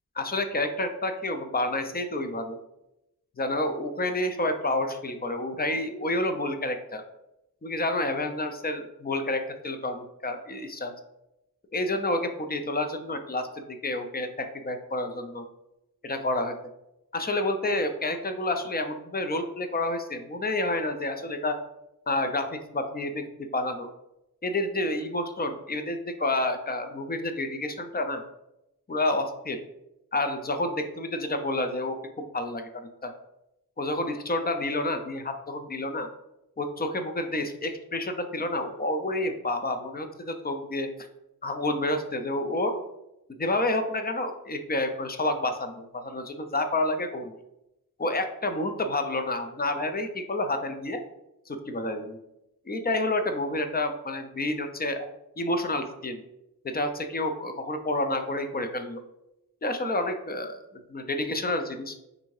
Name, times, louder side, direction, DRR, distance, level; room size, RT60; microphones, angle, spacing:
voice 1, 0.2-2.6 3.4-7.0 7.6-10.9 11.7-15.4 16.0-16.5 17.1-21.6 22.1-23.9 24.4-28.2 28.9-29.6 30.1-33.1 33.8-36.1 36.6-40.9 41.4-42.8 43.4-47.3 48.0-51.0 51.5-52.2 52.7-55.1 55.4-56.2 56.6-59.0 59.6-60.6 60.9-62.0, left 2 dB, 30° left, 7 dB, 0.4 m, -29 dB
3.5 x 2.6 x 4.6 m, 0.88 s
wide cardioid pair, 130°, 36 cm